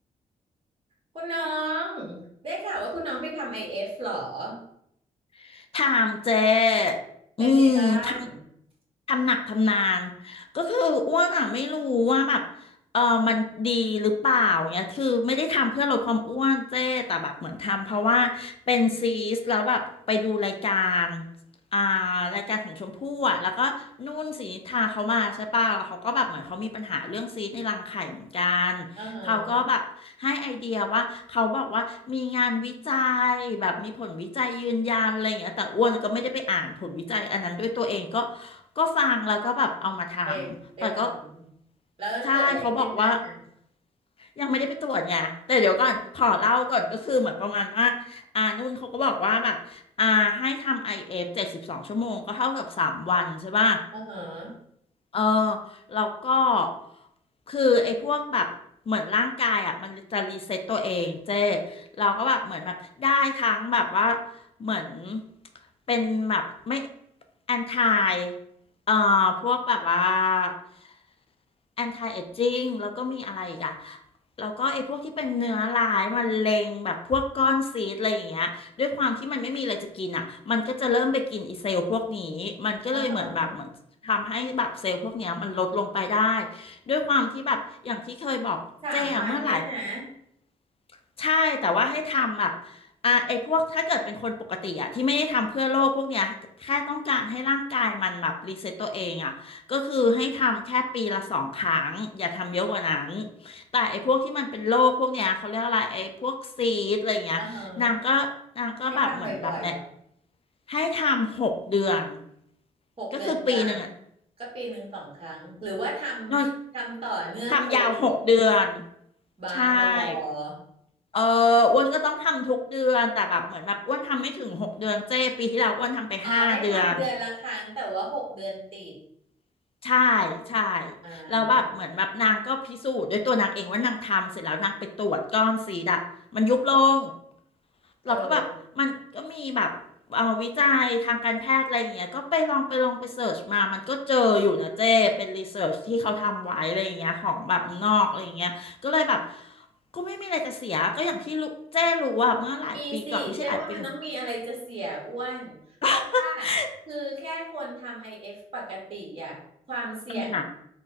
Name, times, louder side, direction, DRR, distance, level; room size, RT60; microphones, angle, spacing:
voice 1, 1.1-2.2 2.4-4.6 7.4-8.4 29.0-29.7 40.3-40.5 40.8-41.4 42.0-43.3 53.9-54.5 82.9-83.6 88.8-90.1 107.4-107.9 108.9-109.8 113.0-113.9 114.4-116.5 116.7-118.2 119.4-120.6 126.2-128.9 131.0-131.7 138.1-138.5 152.7-155.5 155.9-156.5 156.9-159.4 159.7-160.5, right 1 dB, 40° right, -3 dB, 1.3 m, -33 dB
voice 2, 5.4-7.0 7.4-8.1 9.1-12.4 12.9-21.2 21.7-28.9 29.2-40.5 40.8-41.1 42.2-43.2 44.4-53.8 55.1-55.6 55.9-56.7 57.5-58.5 58.9-64.2 64.6-65.2 65.9-66.8 67.5-68.3 68.9-70.5 71.8-74.0 74.4-83.7 84.0-87.6 87.8-88.6 88.9-89.6 91.2-96.3 96.6-107.4 107.8-108.3 108.6-109.7 110.7-112.2 113.2-113.9 116.3-116.5 117.5-118.8 119.5-120.2 121.1-127.0 129.8-136.0 136.3-137.1 138.1-138.4 138.8-139.7 140.1-149.5 149.9-153.6 155.8-156.7 160.2-160.4, left 4 dB, 45° left, 6 dB, 0.4 m, -25 dB
3.8 x 2.1 x 2.6 m, 0.71 s
cardioid pair, 70°, 14 cm